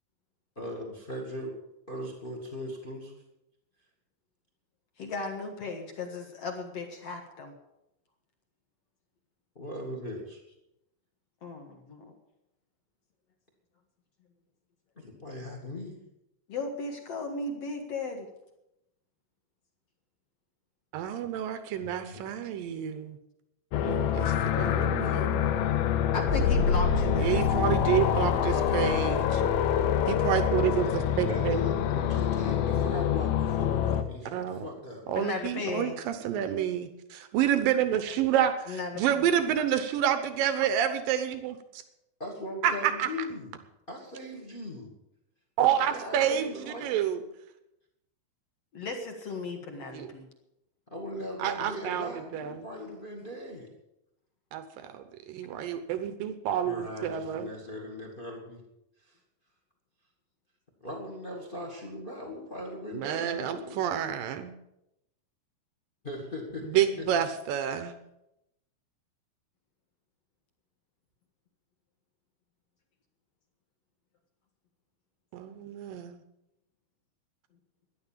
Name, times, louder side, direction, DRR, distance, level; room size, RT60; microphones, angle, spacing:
voice 1, 0.5-1.5 1.9-3.1 9.5-10.4 14.9-16.0 21.8-22.2 28.8-28.9 31.3-35.1 42.2-43.5 43.9-44.9 45.9-47.0 50.9-53.7 56.6-58.6 59.0-59.1 60.8-63.8 66.0-67.0, left 1 dB, 75° left, 1 dB, 0.5 m, -39 dB
voice 2, 5.0-7.5 11.4-12.1 16.5-18.3 23.8-24.0 26.1-27.8 30.5-30.7 35.2-36.0 38.7-39.3 48.7-50.3, left 3 dB, 55° left, 3 dB, 1.7 m, -36 dB
voice 3, 20.9-23.2 23.8-25.7 27.2-29.4 30.1-31.6 34.3-34.7 35.1-41.8 42.6-43.1 45.6-47.2 49.8-50.1 51.4-52.7 54.5-57.5 62.9-64.5 66.7-68.0 75.3-76.2, right 10 dB, 85° right, 9 dB, 2.0 m, -29 dB
Robot Torture (Loopable Soundscape), 23.7-34.0, left 8 dB, 90° left, 3.3 m, -26 dB
13.0 x 10.5 x 7.4 m, 0.85 s
omnidirectional pair, 5.3 m